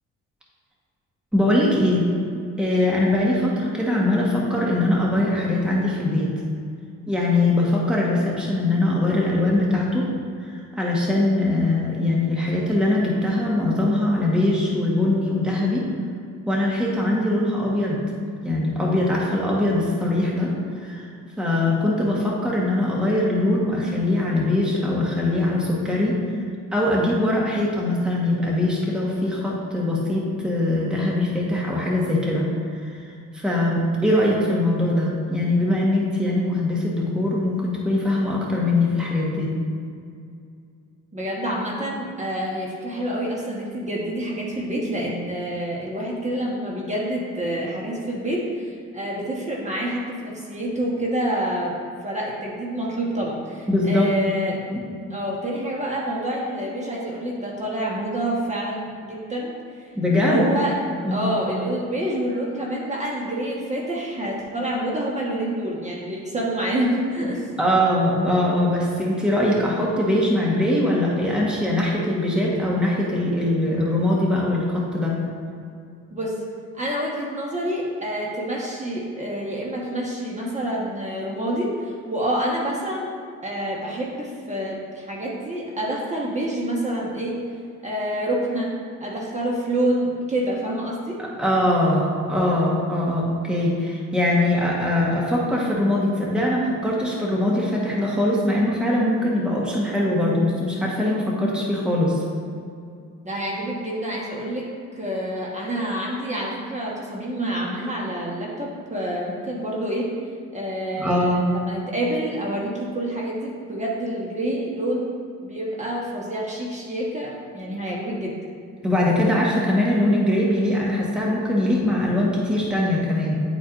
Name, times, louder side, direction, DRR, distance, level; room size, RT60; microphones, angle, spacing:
voice 1, 1.3-2.0 2.6-6.3 7.1-10.1 10.4-15.9 16.4-18.0 18.4-21.1 21.4-26.2 26.7-39.5 53.7-54.1 54.7-54.8 59.9-60.5 61.0-61.3 67.6-75.1 91.4-102.2 111.0-111.4 118.8-123.4, left 1 dB, 5° right, -4 dB, 1.2 m, -22 dB
voice 2, 41.1-51.8 52.0-54.6 55.1-59.5 60.2-60.8 61.1-67.5 76.1-76.4 76.7-83.1 83.4-87.4 87.8-88.7 89.0-91.2 103.2-104.6 105.0-110.1 110.5-118.3, right 1 dB, 25° right, -4 dB, 1.3 m, -27 dB
10.0 x 4.3 x 2.5 m, 2.3 s
cardioid pair, 90°, 30 cm